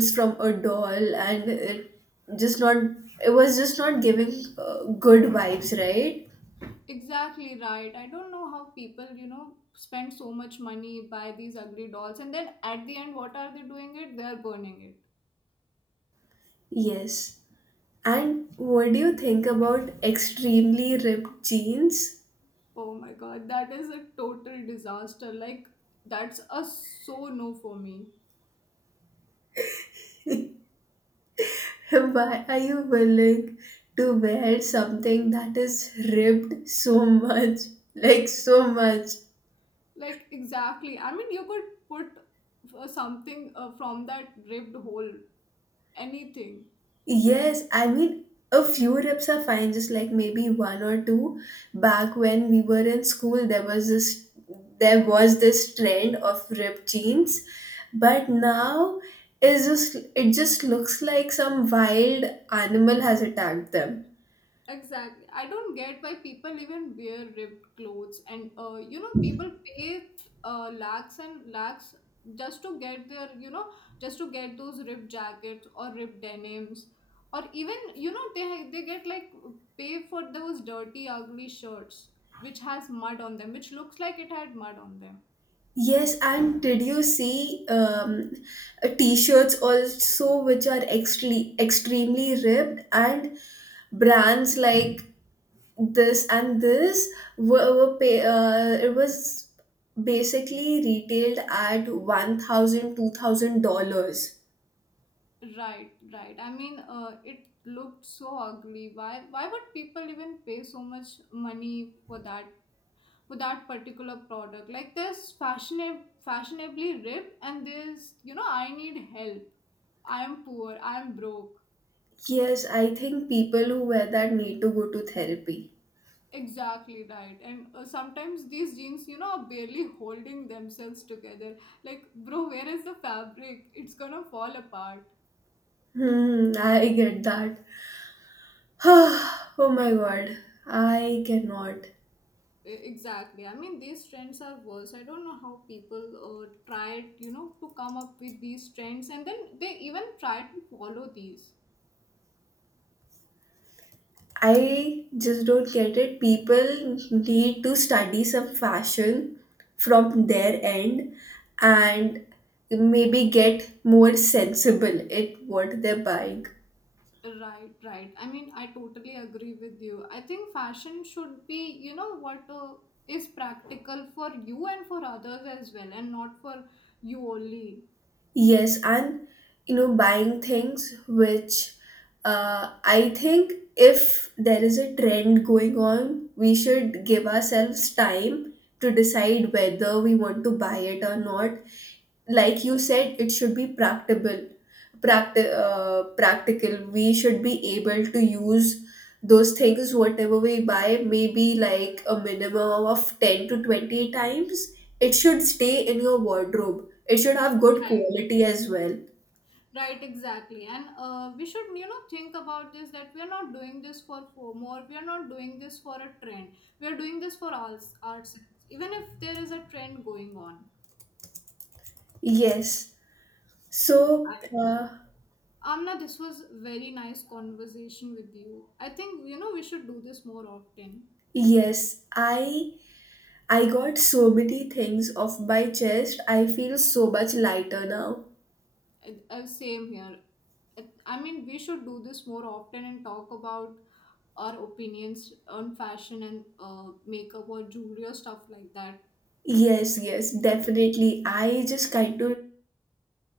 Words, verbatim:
from a doll, and it just not it was just not giving uh, good vibes, right? Exactly right. I don't know how people, you know, spend so much money, buy these ugly dolls, and then at the end, what are they doing it? They are burning it. Yes. And what do you think about extremely ripped jeans? Oh my god, that is a total disaster. Like, that's a so no for me. Why are you willing to wear something that is ripped so much? Like, so much. Like, exactly. I mean, you could put uh, something uh, from that ripped hole, anything. Yes, I mean, a few rips are fine, just like maybe one or two. Back when we were in school, there was this there was this trend of ripped jeans, but now it's just it just looks like some wild animal has attacked them. Exactly. I don't get why people even wear ripped clothes, and uh, you know, people pay uh, lakhs and lakhs just to get their, you know, just to get those ripped jackets or ripped denims, or even, you know, they they get like pay for those dirty, ugly shirts which has mud on them, which looks like it had mud on them. Yes, and did you see um, uh, t-shirts also which are extremely extremely ripped, and brands like this and this were, were pay, uh, it was basically retailed at one thousand two thousand dollars. Right, right. I mean, uh, it looked so ugly. Why, why would people even pay so much money for that for that particular product? Like, there's fashionable, fashionably ripped, and there's, you know, I need help. I am poor. I am broke. Yes, I think people who wear that need to go to therapy. Exactly right. And uh, sometimes these jeans, you know, are barely holding themselves together. Like, bro, where is the fabric? It's gonna fall apart. Hmm, I get that. Oh my god, I cannot. E- Exactly. I mean, these trends are worse. I don't know how people uh, try, you know, to come up with these trends, and then they even try to follow these. I just don't get it. People need to study some fashion from their end and maybe get more sensible at what they're buying. Right, right. I mean, I totally agree with you. I think fashion should be, you know, what uh, is practical for you and for others as well, and not for you only. Yes, and you know, buying things which uh, I think if there is a trend going on, we should give ourselves time to decide whether we want to buy it or not. Like you said, it should be practical. Practi- uh, practical. We should be able to use those things, whatever we buy, maybe like a minimum of ten to twenty times. It should stay in your wardrobe. It should have good Right. quality as well. Right, exactly. And uh, we should, you know, think about this, that we are not doing this for FOMO, or we are not doing this for a trend. We are doing this for ours, ourselves, even if there is a trend going on. Yes. So, I, uh, Amna, this was very nice conversation with you. I think, you know, we should do this more often. yes, I I got so many things off my chest. I feel so much lighter now. Uh, uh, same here. Uh, I mean, we should do this more often and talk about our opinions on fashion and uh, makeup or jewelry or stuff like that. Yes, yes, definitely. I just kind of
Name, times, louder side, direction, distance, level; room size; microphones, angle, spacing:
voice 1, 0.0-1.8 2.3-6.2 6.6-6.7 16.7-17.3 18.0-22.1 29.6-30.5 31.4-37.7 38.0-39.2 47.1-48.2 48.5-54.2 54.5-64.0 69.1-69.4 85.8-95.0 95.8-99.3 100.0-104.3 122.2-125.6 135.9-138.1 138.8-141.8 154.4-159.3 159.8-162.2 162.7-166.5 178.4-179.2 179.7-188.5 188.8-191.9 192.3-194.5 194.8-204.7 205.0-209.0 222.2-222.8 223.7-224.3 224.5-224.9 231.3-232.7 233.5-238.2 249.4-252.3, right 2 dB, 35° right, 0.6 m, -22 dB
voice 2, 6.6-14.9 22.8-25.6 26.0-28.1 40.0-42.1 42.6-45.2 45.9-46.7 64.7-71.9 72.2-76.8 77.3-82.1 82.4-85.2 105.4-107.4 107.6-112.5 113.0-119.4 120.0-121.5 126.3-135.0 142.6-151.5 167.2-172.8 173.1-177.8 207.8-208.0 209.5-220.6 224.2-224.4 225.6-231.0 239.0-240.2 240.8-249.0 250.6-250.8, left 3 dB, 70° left, 0.6 m, -37 dB
3.8 x 3.0 x 4.1 m
wide cardioid pair, 45°, 9 cm